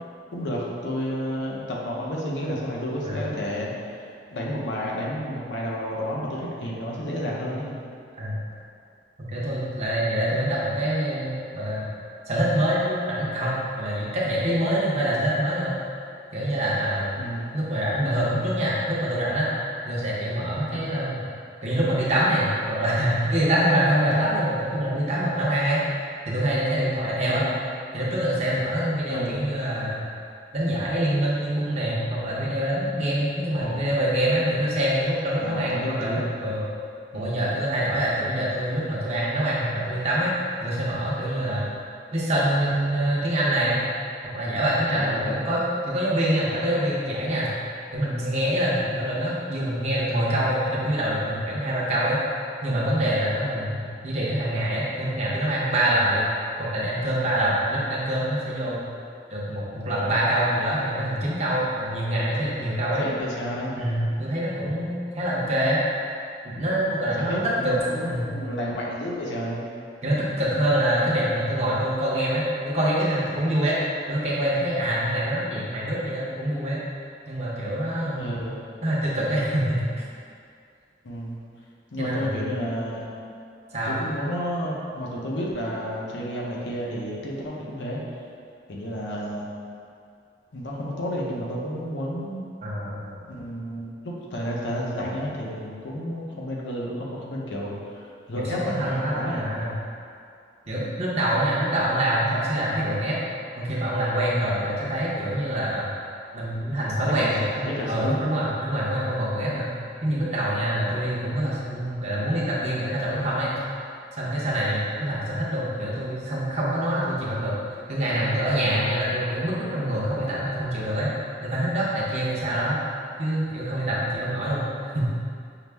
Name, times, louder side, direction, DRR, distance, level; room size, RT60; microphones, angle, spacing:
voice 1, 0.3-3.7 4.3-7.7 17.2-17.5 20.7-21.0 27.3-27.6 29.1-29.4 33.5-33.9 35.4-36.2 37.1-37.4 41.5-41.6 44.9-45.3 63.0-63.7 67.2-69.6 78.2-78.6 81.0-81.4 81.9-83.1 83.8-88.0 88.7-89.5 90.5-92.4 93.3-99.4 100.7-100.9 107.0-108.2 122.6-122.7, equal, 80° left, -4 dB, 0.7 m, -31 dB
voice 2, 9.3-11.9 12.3-15.8 16.3-17.2 17.5-19.5 19.8-21.2 21.6-25.8 26.2-27.5 27.9-30.0 30.5-36.7 37.1-40.3 40.6-41.7 42.1-43.8 44.2-47.5 47.9-52.2 52.6-56.3 56.6-58.8 59.3-63.0 63.8-65.8 66.4-67.4 67.6-67.7 68.0-68.3 70.0-73.8 74.1-76.8 77.3-78.4 78.8-80.1 82.0-82.5 83.7-84.0 92.6-93.2 98.5-99.8 100.7-103.2 103.6-105.9 106.3-109.7 110.0-113.6 114.2-117.6 117.9-121.1 121.4-122.8 123.2-124.7 124.9-125.1, right 1 dB, 35° right, -6 dB, 0.7 m, -25 dB
5.7 x 2.0 x 3.3 m, 2.4 s
head